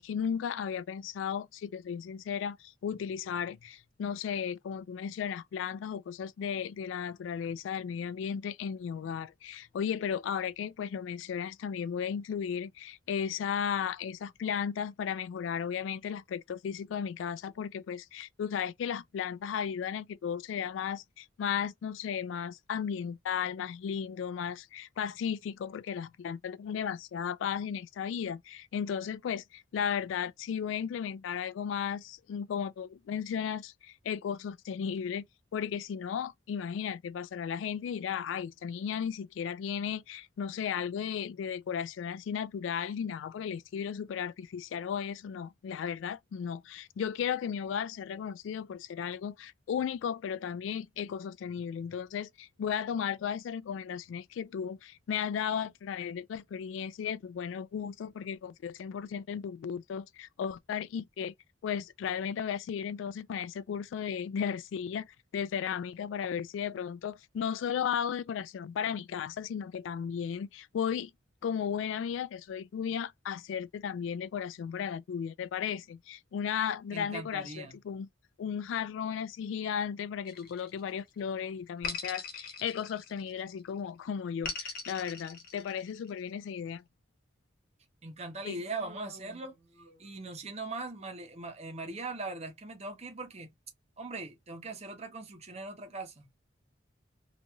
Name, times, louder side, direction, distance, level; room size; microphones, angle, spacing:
voice 1, 0.0-35.2 35.5-61.3 61.6-65.1 65.3-71.1 71.4-78.1 78.4-86.8 88.4-88.6, left 7 dB, 90° left, 0.3 m, -35 dB
voice 2, 76.9-77.8 88.0-89.5 90.0-93.5 94.0-96.3, right 3 dB, 35° right, 0.9 m, -40 dB
sound 1, 80.2-81.1 81.8-83.5 84.4-86.1, left 4 dB, 50° left, 1.1 m, -40 dB
Human voice, 88.6-90.4, right 1 dB, 80° right, 1.5 m, -53 dB
2.9 x 2.6 x 2.2 m
head